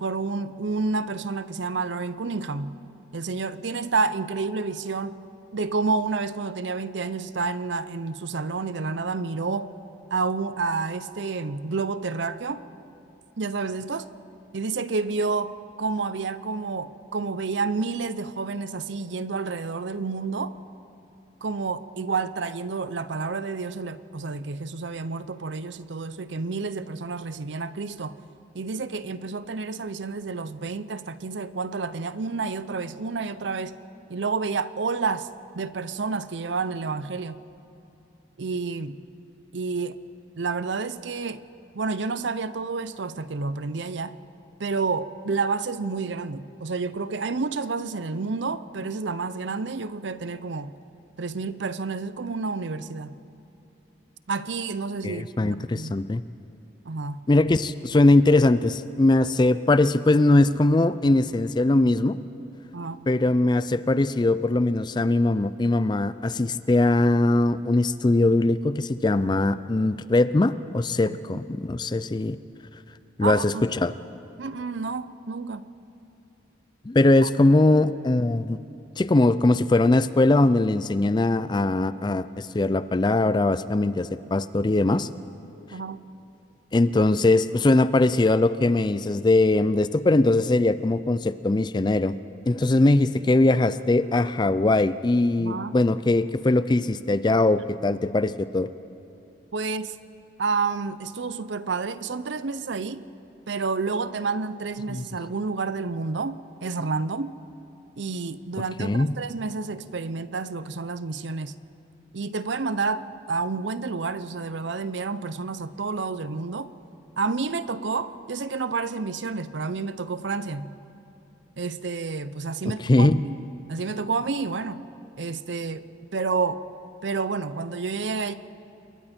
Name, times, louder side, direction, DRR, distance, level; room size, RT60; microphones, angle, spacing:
voice 1, 0.0-2.8 3.1-5.2 5.5-9.7 10.1-12.6 13.4-14.1 14.5-20.5 21.4-28.2 28.5-33.8 34.1-35.3 35.5-37.4 38.4-39.0 39.5-40.0 40.4-41.4 41.7-44.2 44.6-50.7 51.2-53.2 54.3-55.9 56.9-57.2 62.7-63.0 71.1-71.4 73.2-73.7 74.4-75.7 77.2-77.3 85.7-86.0 95.4-95.8 99.5-100.0 100.4-103.0 103.5-107.4 108.0-111.6 112.1-116.7 117.2-120.7 121.6-123.4 123.7-124.8 125.2-125.8 126.1-126.6 127.0-128.3, right 4 dB, 70° right, 14 dB, 0.6 m, -29 dB
voice 2, 55.0-56.2 57.3-62.2 63.1-72.4 73.2-73.9 76.9-78.6 79.0-85.1 86.7-92.1 92.5-98.7 104.9-105.0 108.8-109.1 122.7-123.2, left 2 dB, 25° left, 14 dB, 0.4 m, -21 dB
28.0 x 22.0 x 4.4 m, 2.9 s
head